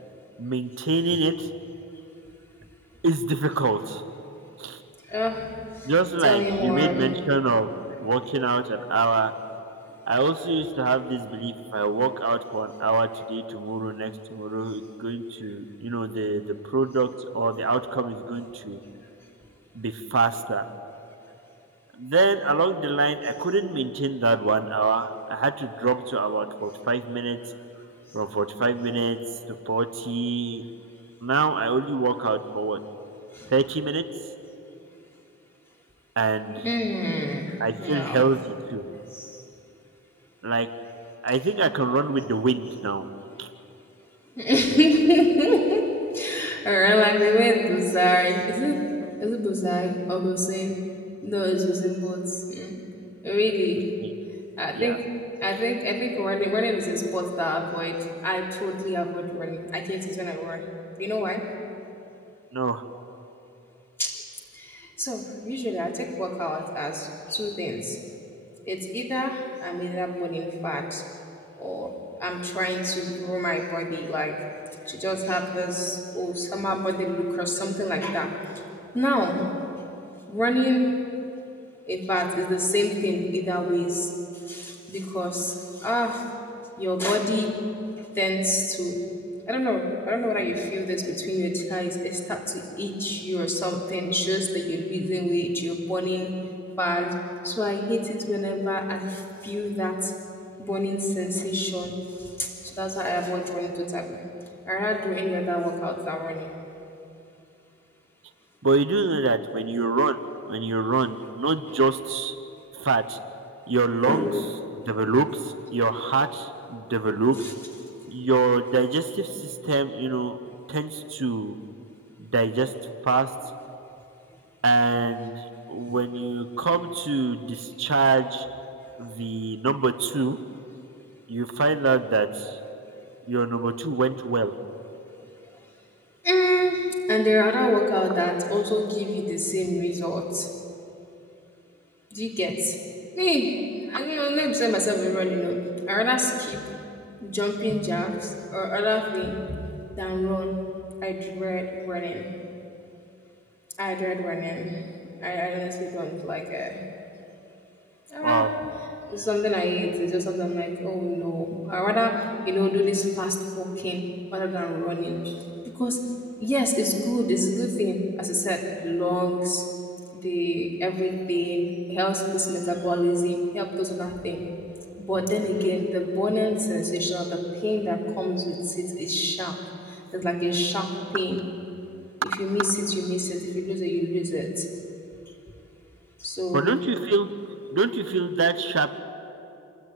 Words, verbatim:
Maintaining it is difficult. Oh, Just tell like me you made more. mention of working out an hour. I also used to have this belief if I work out for an hour today, tomorrow, next tomorrow, it's going to, you know, the, the product or the outcome is going to be faster. Then along the line, I couldn't maintain that one hour. I had to drop to about forty-five minutes, from forty-five minutes to forty. Now I only work out for what, thirty minutes? And I feel No. healthy too. Like, I think I can run with the wind now. Around like the word Buzai. Is it is it Buzai or Busin? No, it's using boats. Mm. Really. I Yeah. think I think I think running running is a sport that I avoid. I totally avoid running. I can't sit when I run. You know why? No. So usually I take workout as two things. It's either I'm either burning fat or I'm trying to grow my body, like to just have this oh summer body look or something like that. Now running in fact is the same thing either ways because ah your body tends to I don't know I don't know whether you feel this between your thighs it start to itch you or something shows that you're losing weight you're burning fat so I hate it whenever I feel that burning sensation so that's why I avoid running totally I rather do any other workout than running. But you do know that when you run, when you run, not just fat, your lungs develops, your heart develops, your digestive system, you know, tends to digest fast. And when you come to discharge the number two, you find out that your number two went well. And there are other workout that also give you the same results. Do you get? Me, I don't know, maybe say myself a running. You know. I rather skip jumping jacks or other thing than run. I dread running. I dread running. I, I honestly don't like it. Wow. Ah, it's something I hate. It's just something I'm like, oh no. I rather, you know, do this fast walking rather than running. Because yes, it's good. It's a good thing. As I said, the lungs, the everything, helps boost metabolism, help those other things. But then again, the burning sensation, the pain that comes with it is sharp. It's like a sharp pain. If you miss it, you miss it. If you lose it, you lose it. But don't you So feel don't you feel that sharp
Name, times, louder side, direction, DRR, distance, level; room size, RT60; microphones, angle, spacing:
voice 1, 0.4-1.5 3.0-4.0 4.6-4.8 5.8-7.7 8.0-9.3 10.1-18.8 19.7-20.6 22.0-27.4 28.1-29.2 29.7-30.6 31.2-32.8 33.5-34.0 36.2-36.6 37.6-38.8 40.4-40.7 41.2-43.0 43.4-43.5 53.4-53.5 54.0-54.2 54.7-55.0 62.5-62.8 108.6-110.2 110.5-112.3 112.7-113.2 113.7-114.3 114.9-117.5 118.1-120.4 120.7-121.6 122.2-122.7 123.0-123.3 124.6-128.5 129.0-130.4 131.3-132.6 133.3-134.5 158.2-158.5 186.5-187.3 187.7-189.0, right 3 dB, 75° right, 10 dB, 1.0 m, -24 dB
voice 2, 5.1-5.9 6.2-7.1 33.3-33.5 36.6-38.3 39.1-39.4 44.4-48.9 49.2-50.8 51.2-52.8 53.2-53.9 54.6-55.1 55.4-58.0 58.2-60.7 61.0-61.4 64.0-64.2 64.5-68.0 68.7-71.0 71.6-71.9 72.2-74.4 74.8-78.4 78.9-79.5 80.3-81.0 81.9-84.1 84.5-86.2 86.8-87.6 88.1-89.0 89.5-96.4 96.8-97.2 97.4-100.1 100.6-102.0 102.4-104.2 104.7-106.5 114.1-114.4 125.8-125.9 128.8-128.9 136.2-140.5 142.1-142.7 143.1-146.6 147.2-149.7 149.9-150.6 151.0-152.3 153.8-154.8 155.2-156.8 158.1-158.5 159.1-165.4 165.8-166.1 166.4-169.7 170.2-174.4 175.0-179.6 179.9-181.4 182.4-184.7 186.2-186.7, left 1 dB, 10° left, -1 dB, 3.2 m, -26 dB
28.0 x 20.5 x 9.3 m, 2.8 s
head